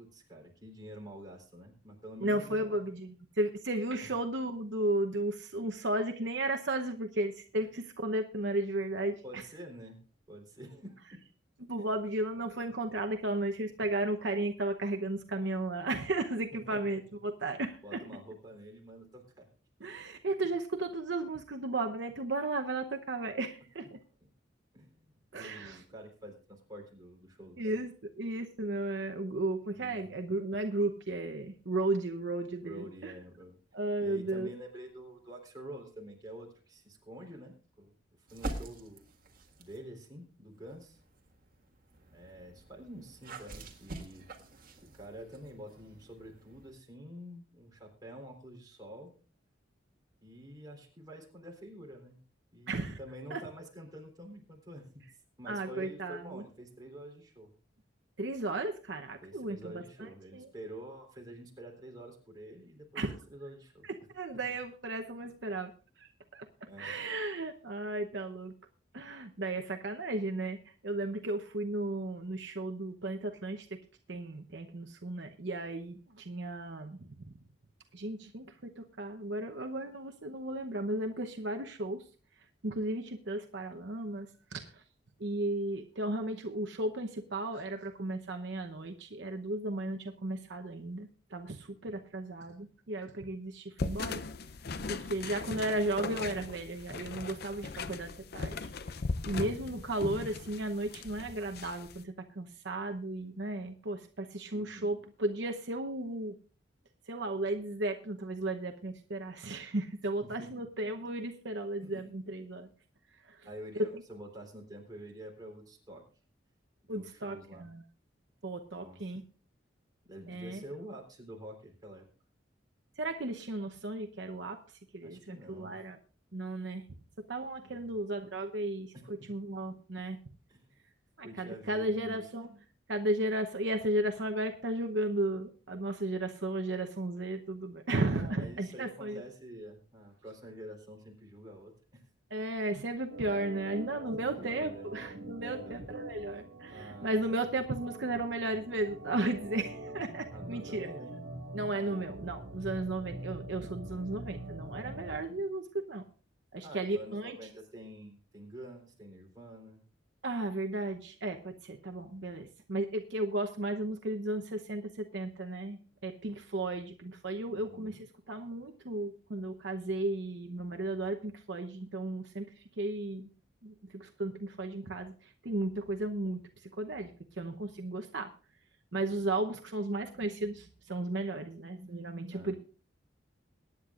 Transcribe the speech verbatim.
Putz, cara, que dinheiro mal gasto, né? Mas pelo Não menos foi o Bob Dylan. Você, você viu o show do, do, do um sósia que nem era sósia, porque ele teve que se esconder porque não era de verdade. pode ser, né? Pode ser. Tipo, o Bob Dylan não foi encontrado aquela noite, eles pegaram o carinha que tava carregando os caminhões lá, os equipamentos, botaram. Bota uma roupa nele e manda tocar. E tu já escutou todas as músicas do Bob, né? Então bora lá, vai lá tocar, velho. O cara que faz o transporte do, do show. Isso, isso, não é. O, o, porque é, é, não é group, é road, o road dele. Road, é, road. Ai, e aí Deus. Também lembrei do, do Axl Rose também, que é outro que se esconde, né? Eu fui no show do, dele, assim, do Guns. É, isso faz uns cinco anos. E o cara também bota um sobretudo, assim, um chapéu, um óculos de sol. E acho que vai esconder a feiura, né? E também não tá mais cantando tão bem quanto antes. Mas ah, foi, foi bom, ele fez três horas de show. Três horas? Caraca, aguentou bastante. Ele esperou, fez a gente esperar três horas por ele e depois fez três horas de show. Daí eu, por essa, eu não esperava. É. Ai, tá louco. Daí é sacanagem, né? Eu lembro que eu fui no, no show do Planeta Atlântida, que tem, tem aqui no Sul, né? E aí tinha... Gente, quem que foi tocar? Agora, agora não, vou, não vou lembrar, mas eu lembro que eu assisti vários shows. Inclusive Titãs, Paralamas. E então realmente o show principal era pra começar meia-noite. Era duas da manhã, não tinha começado ainda. Tava super atrasado. E aí eu peguei e desisti e fui embora. Porque já quando eu era jovem eu era velha já. Eu não gostava de ficar acordada até tarde. E mesmo no calor, assim, a noite não é agradável quando você tá cansado e, né? Pô, pra assistir um show, podia ser o... Sei lá, o Led Zeppelin, talvez o Led Zeppelin eu esperasse. Se eu voltasse no tempo, eu iria esperar o Led Zeppelin três horas. Aí eu iria, eu... se eu voltasse no tempo, eu iria pra Woodstock. Woodstock, ah. Pô, top, hein? Deve é. ser o ápice do rock naquela época. Será que eles tinham noção de que era o ápice? Que eles que aquilo lá era... Não, né? Só estavam lá querendo usar droga e curtir um mal, né? Ah, cada, cada geração... Cada geração, e essa geração agora que tá julgando a nossa geração, a geração Z, tudo bem. É, isso a geração... acontece, a próxima geração sempre julga a outra. É, sempre pior, né? Não, no meu tempo, no meu tempo era melhor. Ah, mas no meu tempo as músicas eram melhores mesmo, tá? Vou dizer. Ah, mentira. Não é no meu, não. Nos anos noventa, eu, eu sou dos anos noventa, não era melhor das minhas músicas, não. Acho ah, que ali antes... noventa tem, tem Guns, tem Nirvana... Ah, verdade. É, pode ser, tá bom, beleza. Mas eu, eu gosto mais da música dos anos sessenta, setenta, né? É Pink Floyd. Pink Floyd eu, eu comecei a escutar muito quando eu casei e meu marido adora Pink Floyd, então sempre fiquei... Fico escutando Pink Floyd em casa. Tem muita coisa muito psicodélica que eu não consigo gostar. Mas os álbuns que são os mais conhecidos são os melhores, né? Geralmente é por...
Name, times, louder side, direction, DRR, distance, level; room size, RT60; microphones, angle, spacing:
voice 1, 0.0-2.8 4.0-4.1 7.6-7.7 9.2-10.0 10.3-11.2 11.8-11.9 16.5-16.8 17.8-19.5 24.7-27.7 29.7-30.1 32.6-39.0 39.6-41.0 42.1-44.3 44.9-49.1 50.2-52.2 52.5-55.1 55.4-57.5 59.2-63.0 63.3-63.9 66.7-66.9 104.5-105.0 110.2-110.5 111.8-112.1 113.4-116.0 116.8-117.7 118.8-119.1 120.0-122.1 125.0-125.8 127.6-127.9 128.9-129.3 130.5-130.7 131.2-132.3 138.1-142.0 144.2-145.0 145.4-145.9 146.7-147.2 150.3-151.2 155.3-155.4 156.6-159.8 167.5-168.0 178.9-179.3 182.3-182.5, right 1 dB, 20° right, 0 dB, 3.7 m, -48 dB
voice 2, 2.2-9.4 11.6-18.0 19.8-24.0 25.3-25.8 27.6-33.1 33.7-34.5 52.7-53.0 53.3-53.4 55.5-56.4 58.2-60.5 63.0-63.1 63.8-65.7 66.0-66.5 66.8-68.5 68.9-70.6 70.8-73.7 74.1-77.4 77.9-82.0 82.6-84.8 85.2-94.2 94.9-98.6 99.2-106.4 107.1-112.7 113.2-113.4 113.7-114.0 116.9-117.8 118.4-119.2 120.3-120.6 123.0-126.0 126.3-126.8 127.3-130.2 131.2-132.5 132.9-139.2 142.3-150.9 151.5-156.0 156.5-157.4 160.2-173.3 173.6-178.3 178.9-182.5, right 2 dB, 70° right, 5 dB, 0.9 m, -35 dB
sound 1, 38.3-39.9 40.5-46.7, right 2 dB, 50° right, 1.8 m, -46 dB
sound 2, 93.8-102.0, left 3 dB, 55° left, 0.6 m, -39 dB
Organ, 143.1-155.2, right 1 dB, 85° right, 1.9 m, -44 dB
22.5 x 9.9 x 2.5 m, 0.37 s
head